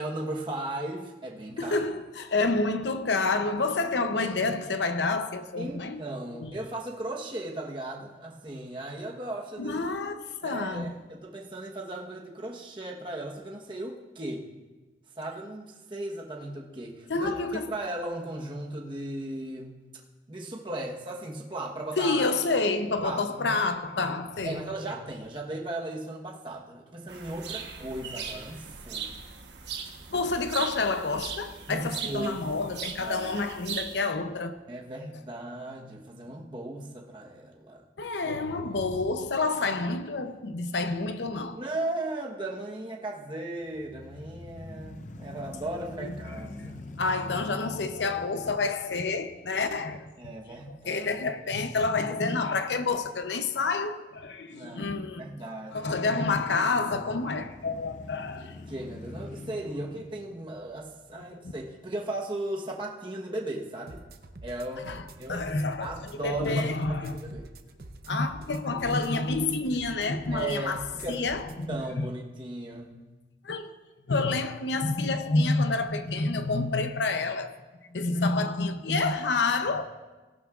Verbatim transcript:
Number five é bem caro. É muito caro. Você tem alguma ideia do que você vai dar? Se então, eu faço crochê, tá ligado? Assim, aí eu gosto de... Massa! É, eu tô pensando em fazer alguma coisa de crochê pra ela, só que eu não sei o quê. Sabe? Eu não sei exatamente o quê. Sabe eu fiz que... pra ela um conjunto de... de suplé, assim, de suplar, pra botar... Sim, eu sei, pra botar os pratos, tá? Sei. É, mas ela já tem, eu já dei pra ela isso ano passado. Eu tô pensando em outra coisa agora, não sei. Bolsa de crochê ela gosta, essas que estão na moda, tem cada uma mais linda que a outra. É verdade, vou fazer uma bolsa pra ela. É, uma bolsa, ela sai muito, de sair muito ou não? Nada, mãe é caseira, mãe é... ela adora ficar em casa. Ah, então já não sei se a bolsa vai ser, né? É verdade. Porque de repente ela vai dizer, não, pra que bolsa? Que eu nem saio. Não, hum, verdade. Gosta de arrumar a casa, como é? Que, meu Deus, não seria, o que tem, ai, não sei, porque eu faço sapatinho de bebê, sabe? Eu, eu sapato de bebê. sapatinho de bebê. Ah, porque com aquela linha bem fininha, né? Uma é, linha macia. Tão bonitinho. Ai, eu lembro que minhas filhas tinham quando era pequena, eu comprei pra ela esse sapatinho. E é raro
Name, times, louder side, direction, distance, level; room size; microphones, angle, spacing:
voice 1, 0.0-1.8 5.6-9.8 10.4-14.4 15.2-19.8 20.3-22.3 23.0-23.6 24.4-29.2 31.7-32.5 33.0-33.3 34.7-37.8 38.2-38.7 41.6-46.8 50.2-51.2 54.5-55.9 58.7-64.0 64.4-64.9 65.2-65.4 65.8-67.5 70.3-71.2 71.7-72.9, right 1 dB, 30° right, 1.1 m, -36 dB
voice 2, 1.6-6.0 6.4-6.5 9.6-10.9 17.1-17.7 22.0-24.6 30.1-34.6 38.0-41.6 46.0-46.1 46.6-50.1 50.7-55.2 55.7-58.5 61.4-61.5 64.9-65.0 65.3-67.2 68.1-72.1 73.4-73.7 74.1-77.5 77.9-79.8, left 3 dB, 85° left, 0.7 m, -28 dB
sound 1, 27.1-34.0, right 6 dB, 85° right, 1.1 m, -39 dB
sound 2, 43.6-51.7 52.2-52.3 56.8-61.3, left 2 dB, 45° left, 0.6 m, -45 dB
sound 3, 63.9-71.7, right 2 dB, 60° right, 0.7 m, -47 dB
17.5 x 12.0 x 2.5 m
head